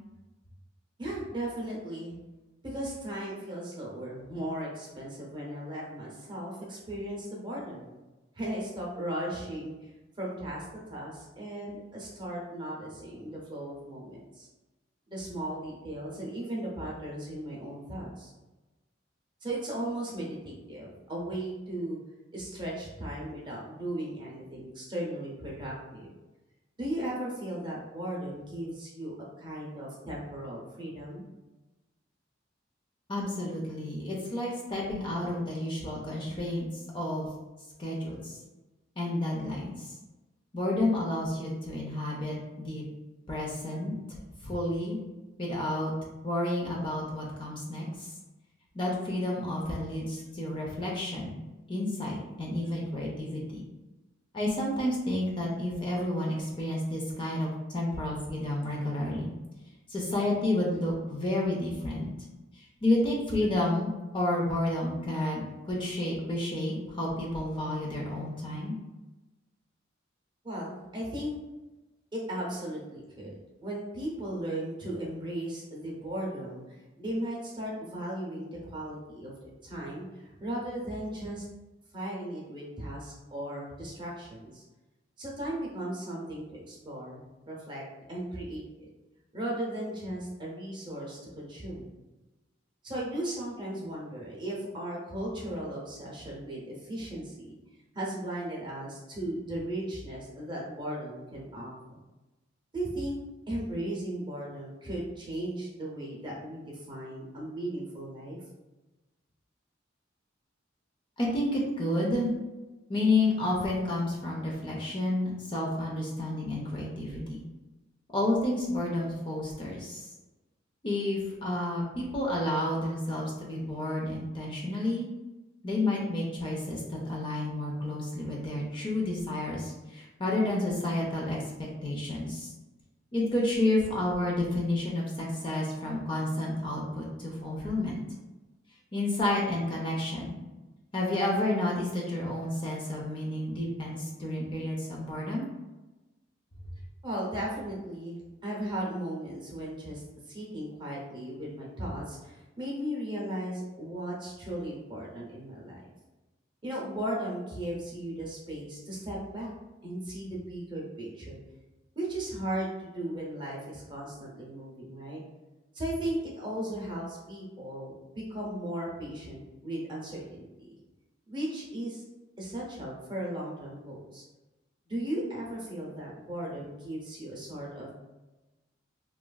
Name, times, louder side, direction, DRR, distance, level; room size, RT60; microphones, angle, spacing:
voice 1, 1.0-2.2 2.6-7.9 8.3-9.9 10.2-14.5 15.1-18.3 19.4-22.0 22.3-26.1 26.8-31.3 36.3-36.4 70.4-71.3 72.1-73.4 73.6-79.3 79.6-81.4 81.9-84.6 85.2-87.8 88.1-88.9 89.3-91.9 92.8-97.6 97.9-102.0 102.7-103.2 103.5-108.4 147.0-155.8 156.6-159.5 159.8-161.4 162.0-165.2 165.7-170.8 171.3-172.0 172.4-174.2 174.9-177.9, right 1 dB, 25° right, -4 dB, 0.7 m, -36 dB
voice 2, 33.1-36.7 36.9-37.3 37.8-38.4 39.0-39.9 40.5-42.8 43.3-43.9 44.4-45.0 45.4-45.9 46.2-47.9 48.7-51.4 51.7-53.6 54.3-59.3 59.9-62.1 62.8-68.7 111.2-112.3 112.9-117.4 118.1-120.0 120.8-125.1 125.6-132.5 133.1-138.0 138.9-140.4 140.9-145.5, left 1 dB, 25° left, -3 dB, 0.5 m, -30 dB
2.9 x 2.5 x 2.2 m, 1.1 s
head